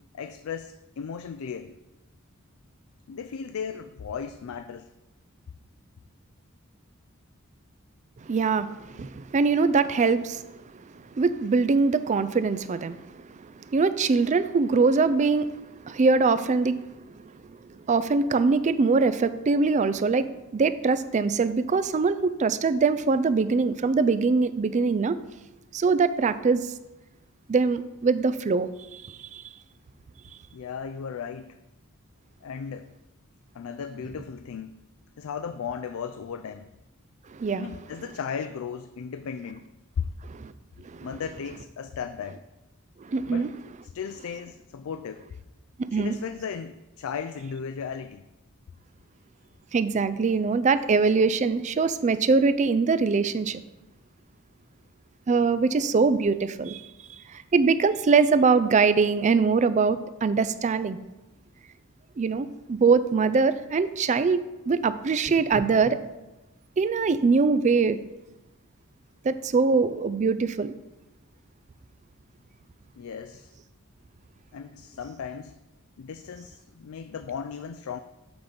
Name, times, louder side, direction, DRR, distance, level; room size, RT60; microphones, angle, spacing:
voice 1, 0.1-1.8 3.1-4.9 30.5-31.6 32.4-32.9 33.5-34.8 35.2-36.7 37.5-39.6 40.0-40.1 41.0-42.4 43.3-43.5 43.8-45.2 45.9-48.2 73.0-73.6 74.5-75.6 76.0-78.0, left 6 dB, 75° left, 10 dB, 0.4 m, -36 dB
voice 2, 8.2-10.5 10.9-16.9 17.9-25.2 25.7-26.7 27.5-29.4 37.3-37.7 40.2-40.5 40.8-41.1 43.0-43.5 45.8-46.1 49.7-53.6 55.3-56.8 57.3-61.0 62.2-66.0 66.8-68.0 69.2-70.7, right 4 dB, 35° right, 13 dB, 0.4 m, -23 dB
6.9 x 6.0 x 5.1 m, 1.0 s
head